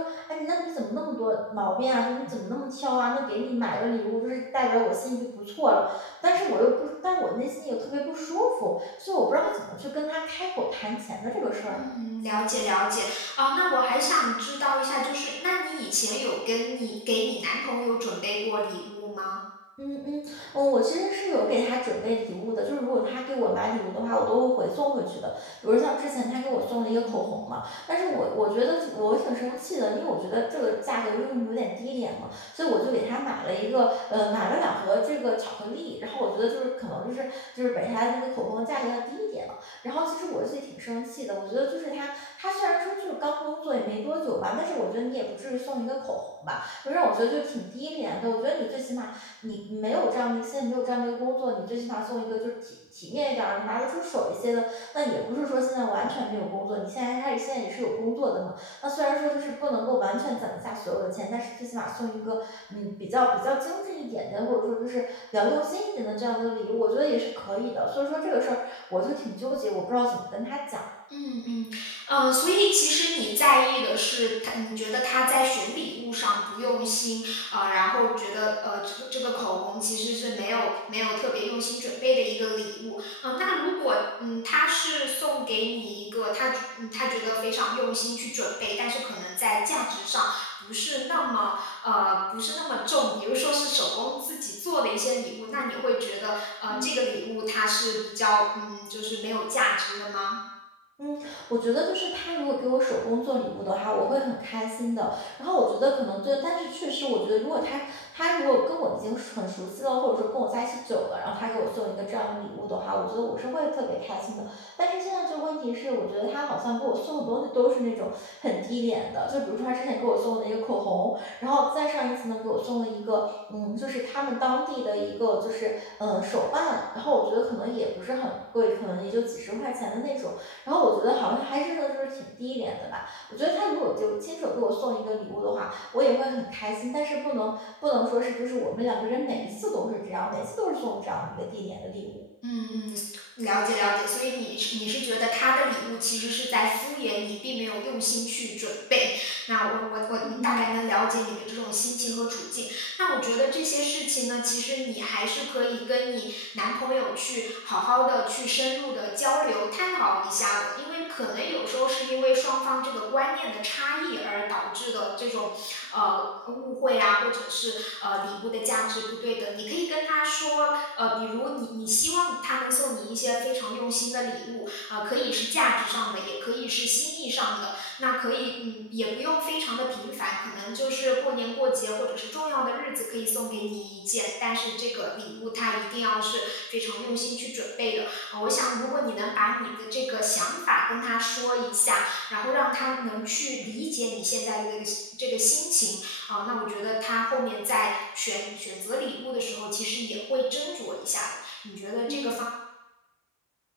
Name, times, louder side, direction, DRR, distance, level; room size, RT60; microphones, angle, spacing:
voice 1, 0.0-11.8 19.8-70.8 96.7-97.0 101.0-123.2 123.5-142.2 150.2-150.7 202.1-202.3, equal, 15° right, -6 dB, 0.7 m, -28 dB
voice 2, 11.7-19.4 26.9-27.5 71.1-100.4 139.3-140.0 142.4-202.4, left 1 dB, 40° left, -4 dB, 0.8 m, -27 dB
5.3 x 2.7 x 2.3 m, 0.90 s
head